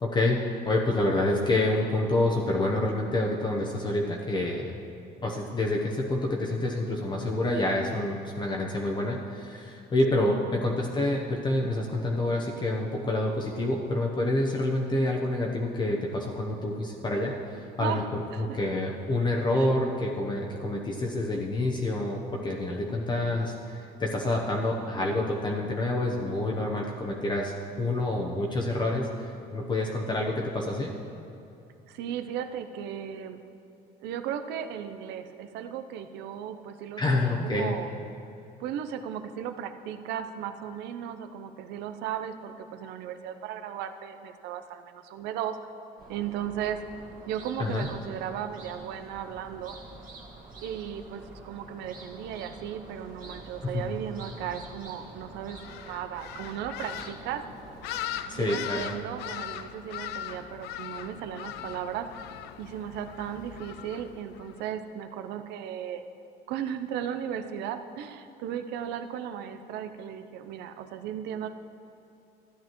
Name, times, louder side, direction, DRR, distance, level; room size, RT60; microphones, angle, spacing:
voice 1, 0.0-4.8 5.2-18.0 18.4-30.9 37.0-37.7 47.6-47.9 53.6-53.8 58.3-58.9, left 2 dB, 25° left, -1 dB, 0.9 m, -28 dB
voice 2, 31.9-33.4 34.0-37.9 38.6-45.6 46.1-46.8 47.3-49.8 50.6-55.6 55.8-57.4 58.4-62.1 62.6-66.0 66.5-71.5, right 9 dB, 85° right, 8 dB, 0.6 m, -36 dB
sound 1, 46.0-58.7, right 2 dB, 55° right, 1.6 m, -47 dB
sound 2, 55.5-64.6, left 11 dB, 80° left, 0.4 m, -40 dB
13.0 x 9.3 x 3.0 m, 2.7 s
cardioid pair, 110°, 17 cm